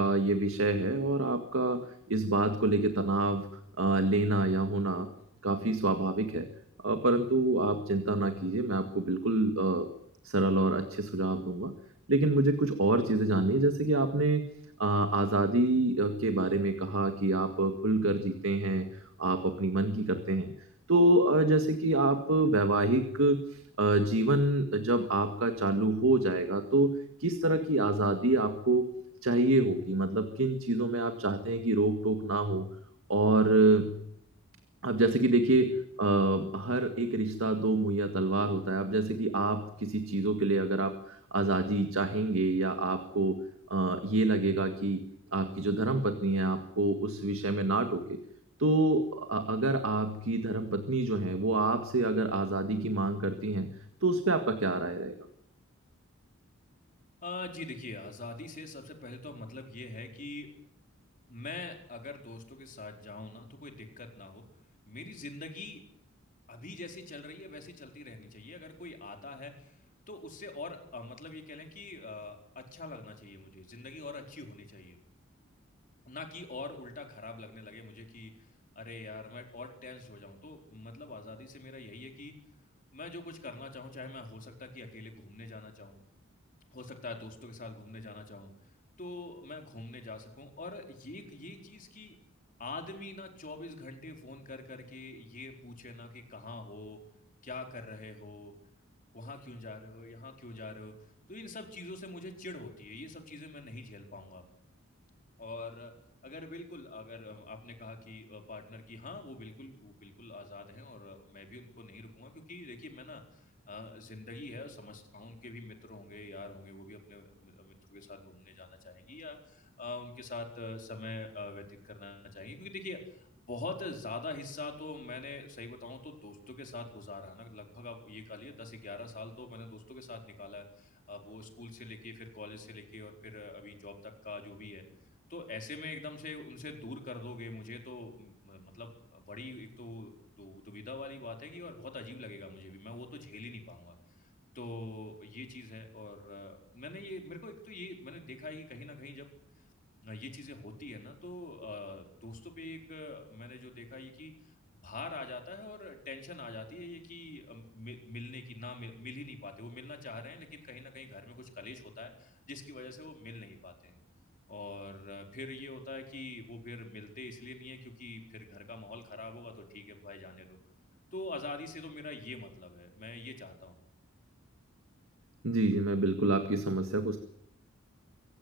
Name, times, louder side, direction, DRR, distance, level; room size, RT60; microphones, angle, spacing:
voice 1, 0.0-1.8 2.1-3.5 3.8-5.1 5.4-6.5 6.8-9.9 10.2-11.7 12.1-14.5 14.8-18.9 19.2-20.5 20.9-26.9 27.2-28.9 29.2-32.7 33.1-34.0 34.8-35.7 36.0-43.4 43.7-45.0 45.3-48.2 48.6-53.7 54.0-55.2 175.4-177.2, right 2 dB, 85° right, 8 dB, 1.9 m, -27 dB
voice 2, 57.2-60.5 61.3-64.4 64.9-65.8 66.5-69.8 70.1-75.0 76.1-78.5 78.7-82.3 82.9-86.0 86.7-88.5 89.0-92.2 92.6-97.0 97.4-98.5 99.1-100.9 101.3-104.4 105.4-105.9 106.2-134.8 135.3-140.1 140.4-143.9 144.5-149.3 150.0-163.9 164.5-170.6 171.1-173.8, left 2 dB, 40° left, 4 dB, 4.5 m, -44 dB
25.0 x 16.5 x 9.6 m, 0.73 s
head